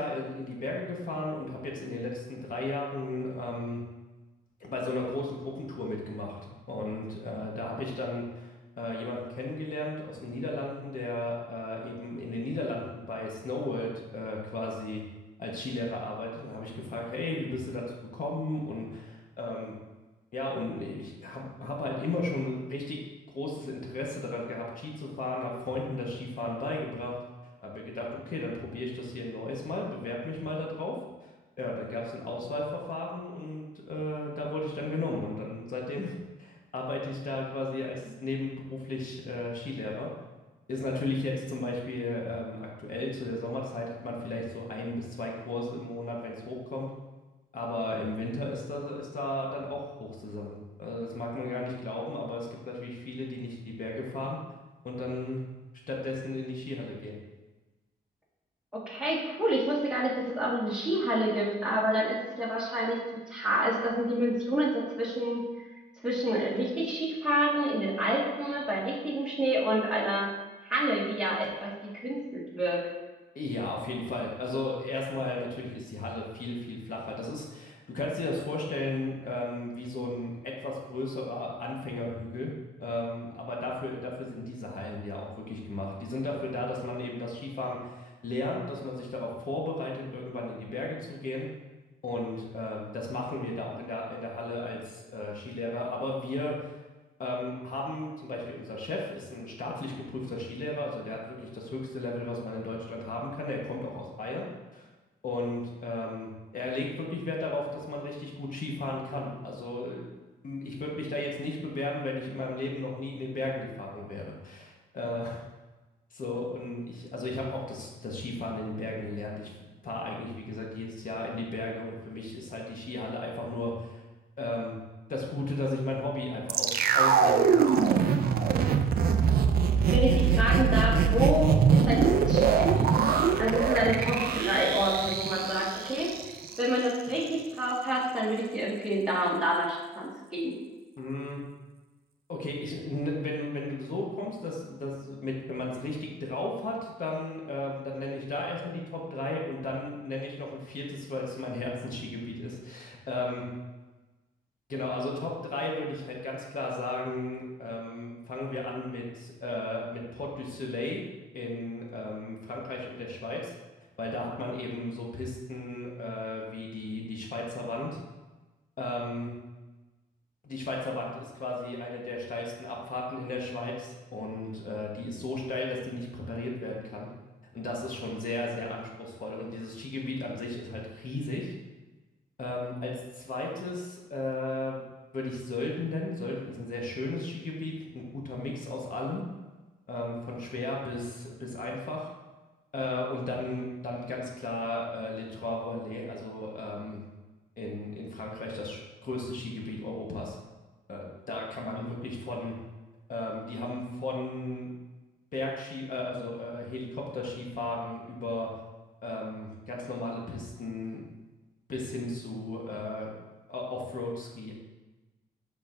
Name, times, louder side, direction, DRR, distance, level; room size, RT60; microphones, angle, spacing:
voice 1, 0.0-3.8 4.6-15.0 15.4-19.7 20.3-23.0 23.3-27.2 27.6-31.0 31.2-31.3 31.6-40.1 40.7-46.9 47.5-54.4 54.8-55.4 55.9-57.1 73.3-82.5 82.8-91.5 92.0-96.8 97.2-104.9 105.2-110.1 110.4-115.4 116.1-119.5 119.8-124.0 124.4-124.8 125.1-128.3 137.1-137.2 141.0-141.5 142.3-153.5 154.7-161.0 161.3-163.5 164.0-168.0 168.8-169.3 170.4-177.1 177.5-181.6 182.4-184.8 185.1-189.2 189.9-192.1 192.7-197.0 197.6-200.4 200.9-202.5 203.1-204.7 205.3-208.5 209.0-211.0 211.7-213.2 213.5-214.5, left 2 dB, 55° left, -1 dB, 1.2 m, -35 dB
voice 2, 58.9-63.0 63.3-65.4 66.0-70.3 70.6-72.8 129.8-132.9 133.4-136.1 136.6-140.6, right 1 dB, 5° right, -6 dB, 1.7 m, -28 dB
sound 1, 126.5-136.6 136.9-137.0, right 6 dB, 65° right, 0.4 m, -24 dB
6.7 x 5.5 x 2.6 m, 1.1 s
wide cardioid pair, 120°, 17 cm